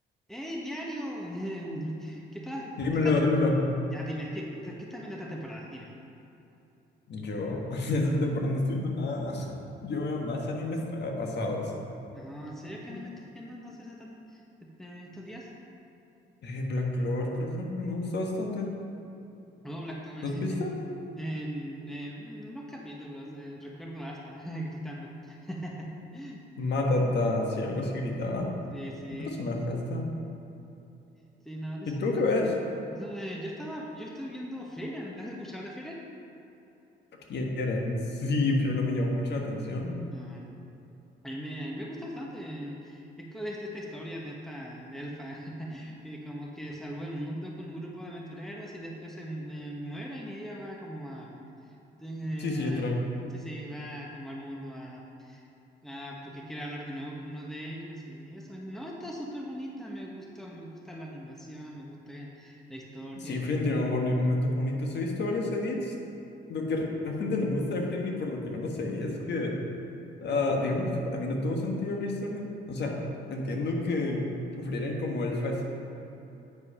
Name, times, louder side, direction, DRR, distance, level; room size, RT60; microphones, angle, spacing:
voice 1, 0.3-3.2 3.9-5.9 12.1-15.5 19.6-20.6 21.1-26.4 28.7-29.3 31.2-32.0 32.9-36.0 40.1-40.5 41.2-51.4 52.0-52.9 53.3-55.4 55.8-63.4, equal, ahead, -2 dB, 1.1 m, -39 dB
voice 2, 2.8-3.5 7.1-9.5 9.8-11.7 12.9-13.0 16.4-18.7 20.2-20.7 26.6-28.5 29.1-30.1 31.8-32.6 37.3-40.0 52.4-53.0 63.1-65.9 66.5-69.5 70.2-73.0 73.3-75.6, left 2 dB, 60° left, 0 dB, 1.5 m, -29 dB
9.3 x 5.3 x 5.5 m, 2.9 s
cardioid pair, 90°, 20 cm